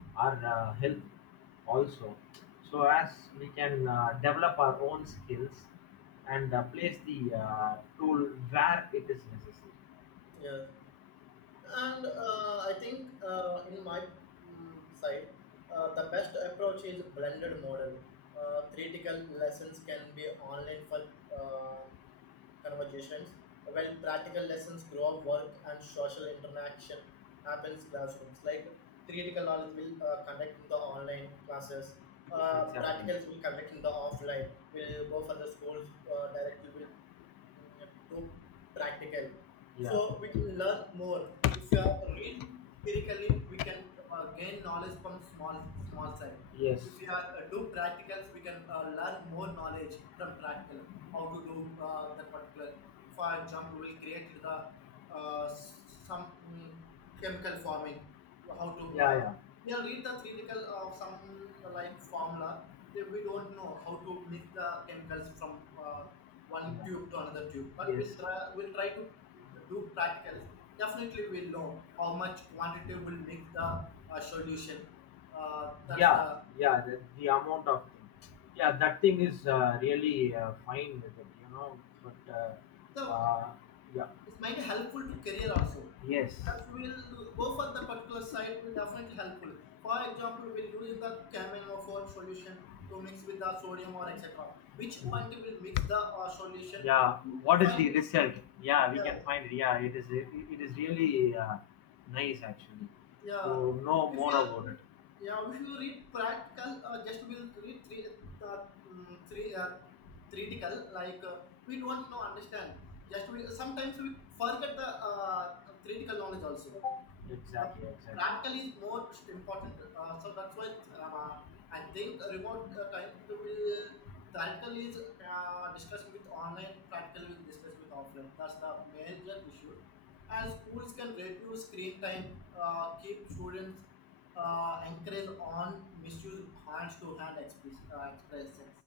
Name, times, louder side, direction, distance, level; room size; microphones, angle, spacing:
voice 1, 0.2-1.0 1.7-2.1 2.7-3.1 3.6-5.0 5.3-5.5 6.3-9.0 32.7-32.8 39.8-40.0 40.3-40.4 41.4-41.6 46.6-46.8 58.9-59.3 67.9-68.0 76.0-76.2 76.6-77.8 78.6-81.0 81.5-81.7 82.3-82.5 83.1-83.5 83.9-84.1 85.6-85.7 86.1-86.3 96.8-97.2 97.4-98.3 98.6-101.6 102.1-102.5 103.4-104.6 117.5-117.9, left 12 dB, 50° left, 0.6 m, -30 dB
voice 2, 10.3-10.8 11.6-15.3 15.7-18.0 18.3-21.9 22.6-23.4 23.7-27.0 27.4-28.8 29.1-32.0 32.3-36.9 37.6-38.4 38.8-39.4 39.9-41.4 41.7-43.8 44.1-46.5 47.0-50.8 51.1-52.9 53.2-54.7 55.1-56.8 57.2-58.0 58.4-59.3 59.6-62.7 62.9-66.1 66.5-69.1 69.3-70.5 70.8-74.9 75.3-76.4 82.9-83.3 84.4-85.9 86.5-92.6 92.9-96.9 97.2-97.3 97.6-97.9 98.9-99.2 103.2-103.7 104.1-104.7 105.2-112.8 113.1-117.3 117.6-117.9 118.1-129.8 130.3-133.8 134.3-138.7, left 4 dB, 65° left, 2.1 m, -39 dB
8.9 x 3.6 x 3.8 m
hypercardioid pair, 60°, 45 cm